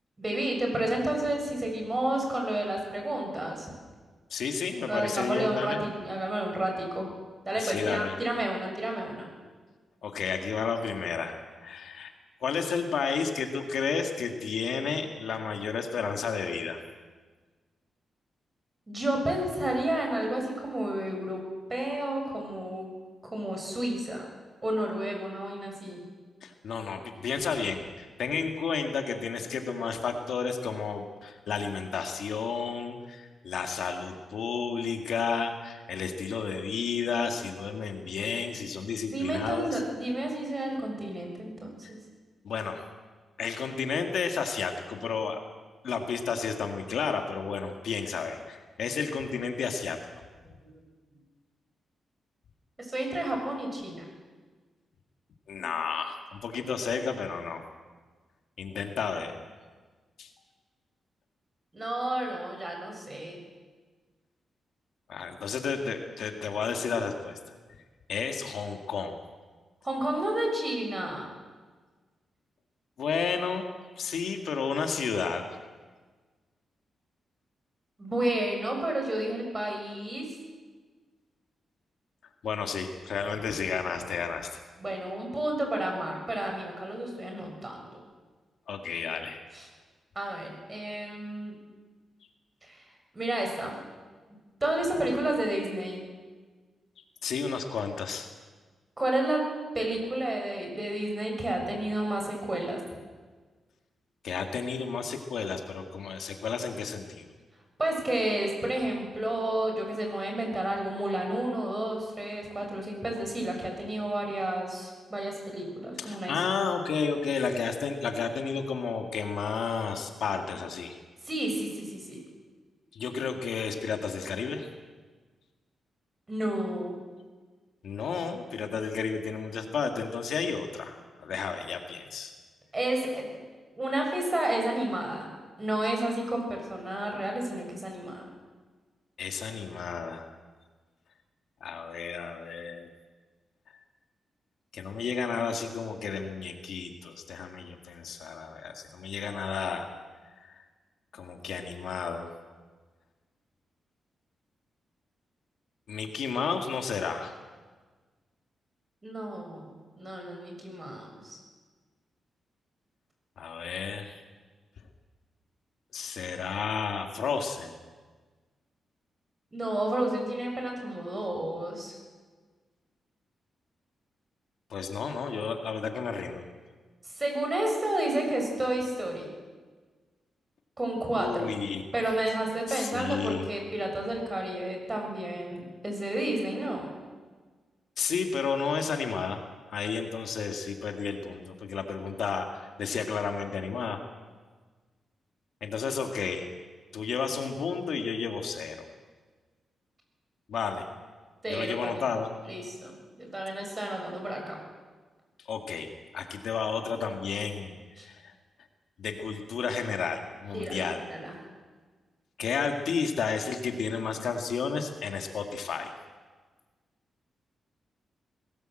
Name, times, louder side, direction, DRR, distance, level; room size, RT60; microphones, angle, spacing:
voice 1, 0.2-3.7 4.9-7.1 7.5-9.3 18.9-21.4 21.7-22.9 23.2-24.3 24.6-26.0 39.1-42.0 50.6-50.8 52.8-54.1 61.7-63.4 69.8-71.3 78.0-80.3 84.8-88.0 89.5-89.7 90.2-91.6 92.6-92.9 93.1-93.8 94.6-96.0 99.0-99.4 99.7-102.8 107.8-116.4 121.2-122.2 126.3-127.0 132.7-133.3 133.8-135.3 135.6-138.3 159.0-161.4 169.5-172.0 177.0-179.3 180.8-181.5 181.9-186.9 201.4-202.0 202.4-204.6 208.0-208.1 210.5-211.3, right 1 dB, 25° right, 2 dB, 6.9 m, -31 dB
voice 2, 4.3-5.8 7.6-8.2 10.0-12.1 12.4-16.8 26.4-39.7 41.8-41.9 42.4-42.8 43.4-45.4 45.8-50.0 55.5-57.6 58.6-59.4 60.2-60.3 65.1-67.4 68.1-69.2 73.0-73.7 74.0-75.4 82.4-84.6 88.7-89.4 97.2-98.3 104.2-107.2 116.0-121.0 122.9-124.7 127.8-132.3 139.2-140.3 141.6-142.9 144.7-149.9 150.4-150.6 151.1-152.3 155.9-157.3 163.4-164.2 165.9-167.8 174.7-176.4 181.2-181.8 182.7-183.4 188.0-189.4 189.7-194.0 195.6-196.5 196.9-198.9 200.5-200.9 201.5-202.3 205.4-207.8 208.0-208.3 209.0-211.0 212.4-215.9, left 5 dB, 75° left, 4 dB, 2.1 m, -32 dB
21.0 x 18.0 x 7.9 m, 1.4 s
cardioid pair, 100°, 0 cm